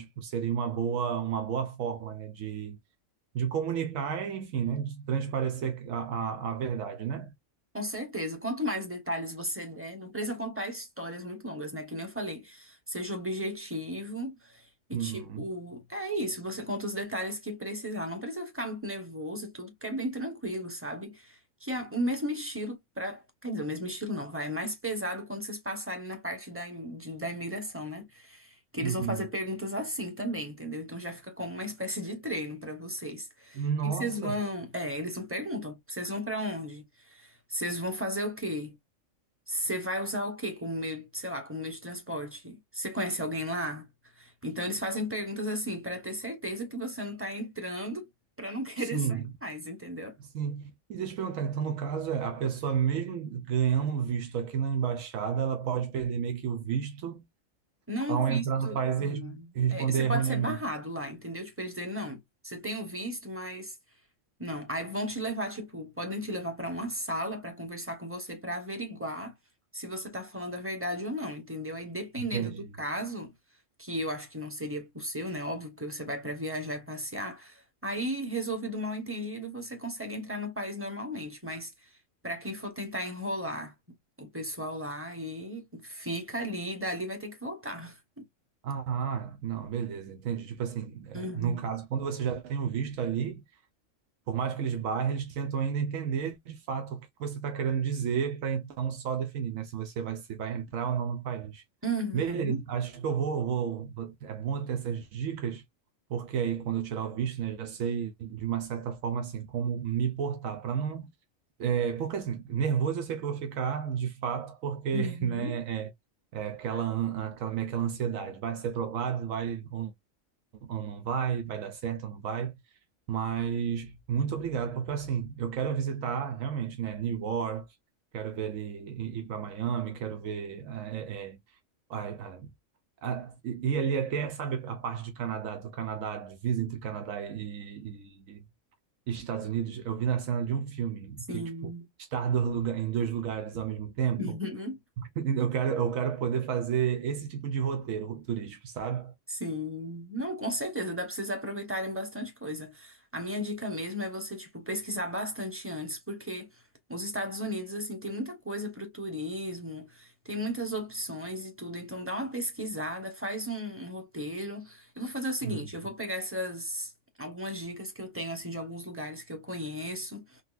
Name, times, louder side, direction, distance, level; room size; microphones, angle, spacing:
voice 1, 0.0-2.8 3.3-7.3 14.9-15.4 28.8-29.3 33.5-34.4 48.8-49.3 50.2-57.2 58.1-60.6 72.2-72.7 88.6-93.4 94.3-101.6 102.1-105.6 106.1-111.1 111.6-115.9 116.3-119.9 120.6-122.5 123.1-127.7 128.1-131.4 131.9-132.5 133.0-138.4 139.1-141.7 142.0-144.3 145.0-149.1 165.4-165.7, right 7 dB, 85° right, 1.0 m, -31 dB
voice 2, 7.7-38.8 39.5-43.9 44.2-48.1 48.4-50.2 57.9-63.8 64.4-69.3 69.7-73.3 73.8-81.9 82.2-88.2 91.1-91.6 101.8-102.6 114.9-115.6 141.3-141.9 144.2-144.8 149.3-156.6 156.9-166.9 167.2-170.4, equal, 10° right, 0.9 m, -35 dB
3.9 x 2.2 x 2.4 m
omnidirectional pair, 1.4 m